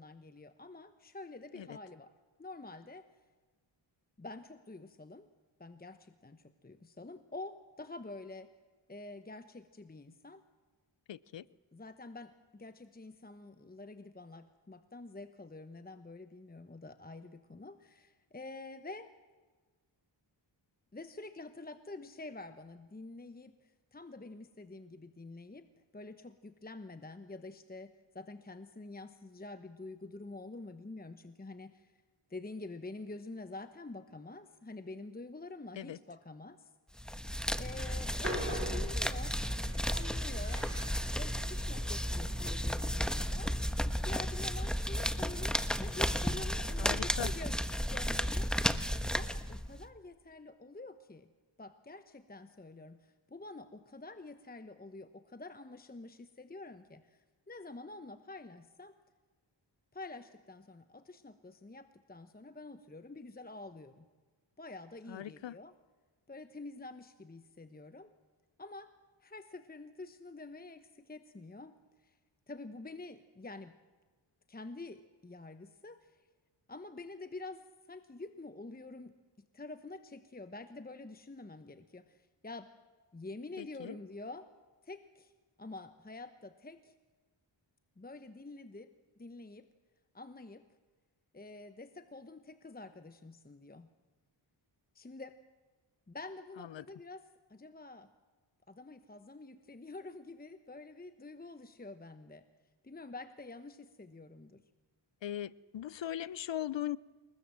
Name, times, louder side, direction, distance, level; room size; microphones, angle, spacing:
voice 1, 0.0-2.1 2.4-3.0 4.2-5.3 5.6-8.5 8.9-10.4 11.7-19.1 20.9-25.7 25.9-32.0 32.3-36.7 37.5-39.4 39.9-40.7 41.1-47.6 47.9-48.6 49.0-51.3 51.6-58.9 59.9-64.1 64.6-65.7 66.3-68.1 68.6-68.9 69.2-71.8 72.0-72.2 72.5-73.7 74.5-76.3 76.7-82.7 83.1-84.5 84.8-85.3 85.6-86.9 88.0-88.9 89.2-89.7 90.1-90.6 91.3-93.9 94.9-95.3 96.1-97.2 97.5-98.1 98.7-102.4 102.8-104.6, left 2 dB, 20° left, 1.1 m, -47 dB
voice 2, 11.1-11.4 35.8-36.0 46.8-47.3 65.1-65.5 83.8-83.9 96.8-96.9 105.2-107.0, left 11 dB, 65° left, 0.7 m, -39 dB
sound 1, 37.0-49.8, equal, ahead, 1.2 m, -33 dB
Train, 37.6-42.9, right 1 dB, 30° right, 6.1 m, -45 dB
27.5 x 21.5 x 7.7 m
wide cardioid pair, 75°, 47 cm